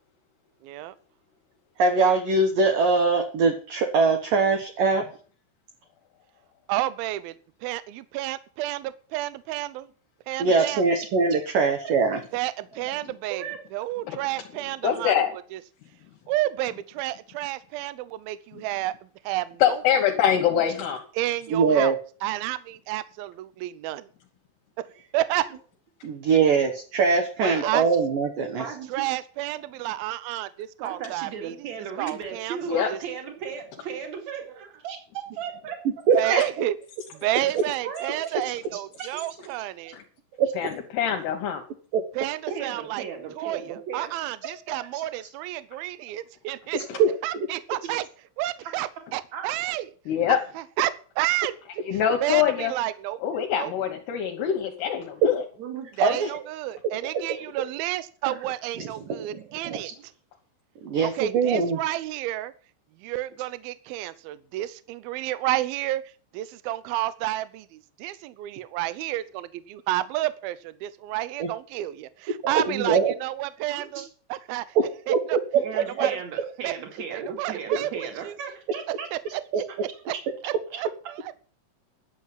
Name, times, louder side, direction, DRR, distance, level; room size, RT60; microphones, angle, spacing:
voice 1, 0.6-0.9 6.7-7.3 7.6-9.9 10.3-10.8 12.3-13.4 13.7-15.1 16.3-18.9 19.3-19.8 21.2-22.0 22.2-24.1 25.1-25.5 27.4-27.9 28.9-31.3 32.0-33.0 36.2-36.7 37.1-40.0 42.2-43.0 43.4-46.8 47.2-48.1 48.4-49.9 50.8-50.9 51.2-51.5 52.2-53.2 53.6-53.7 56.0-59.9 61.0-62.5 63.0-66.0 66.3-74.7 75.1-75.4 75.7-76.2 76.6-76.7 77.1-77.9 78.3-78.4 79.1-79.4 79.8-80.1 80.5-80.9, right 15 dB, 85° right, 15 dB, 2.1 m, -30 dB
voice 2, 1.8-5.0 10.4-12.2 21.5-22.0 26.0-28.6 36.1-36.4 37.5-37.6 40.4-40.5 41.9-42.1 46.7-47.5 56.0-56.4 57.1-57.2 58.8-59.9 60.8-61.8 71.4-71.5 72.4-73.1 74.8-76.1 79.5-79.7, right 4 dB, 65° right, 4 dB, 2.4 m, -22 dB
voice 3, 10.6-11.0 11.8-11.9 13.3-13.6 28.6-29.0 30.8-35.8 36.2-36.3 37.8-39.6 42.5-44.1 44.4-45.3 49.3-49.5 55.6-55.9 58.2-58.4 59.8-60.1 61.5-61.7 73.7-74.1 75.5-79.3, right 7 dB, 45° right, 4 dB, 3.1 m, -36 dB
voice 4, 14.8-15.4 18.5-18.6 19.6-21.0 32.6-32.9 37.4-37.5 39.9-40.0 40.6-41.6 46.9-47.0 50.1-50.4 51.9-52.7 53.2-55.4, left 9 dB, 70° left, 2 dB, 3.0 m, -24 dB
11.5 x 7.4 x 9.2 m, 0.43 s
omnidirectional pair, 5.4 m